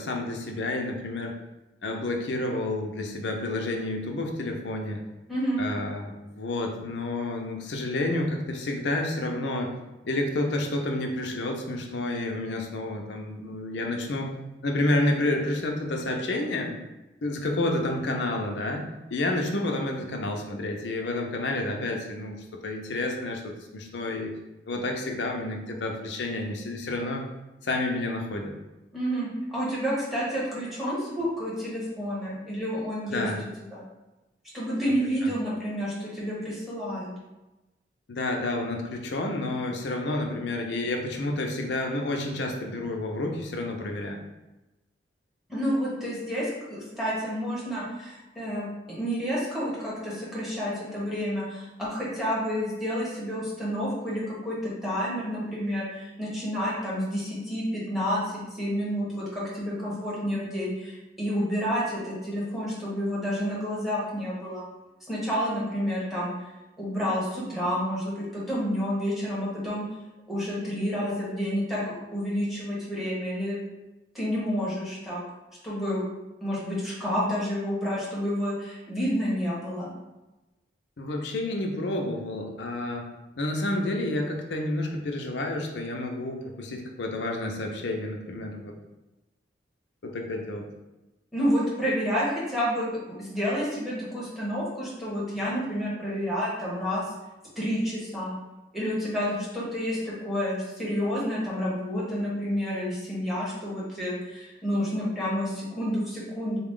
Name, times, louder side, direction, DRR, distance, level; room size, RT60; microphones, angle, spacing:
voice 1, 0.0-1.3 1.8-5.0 5.6-9.7 10.0-14.3 14.6-16.8 17.2-22.4 22.6-24.3 24.7-27.2 27.6-28.5 33.1-33.4 35.2-35.3 38.1-44.2 81.0-83.0 83.4-88.8 90.0-90.7, left 2 dB, 75° left, 2 dB, 0.6 m, -30 dB
voice 2, 5.3-5.6 28.9-33.3 33.7-33.9 34.5-37.1 45.5-64.6 65.1-66.5 66.8-69.8 70.3-73.6 74.1-75.2 75.6-76.0 76.4-79.9 91.3-92.9 93.2-97.0 97.6-98.3 98.7-106.6, equal, ahead, -8 dB, 1.2 m, -29 dB
3.9 x 2.3 x 3.6 m, 1.0 s
head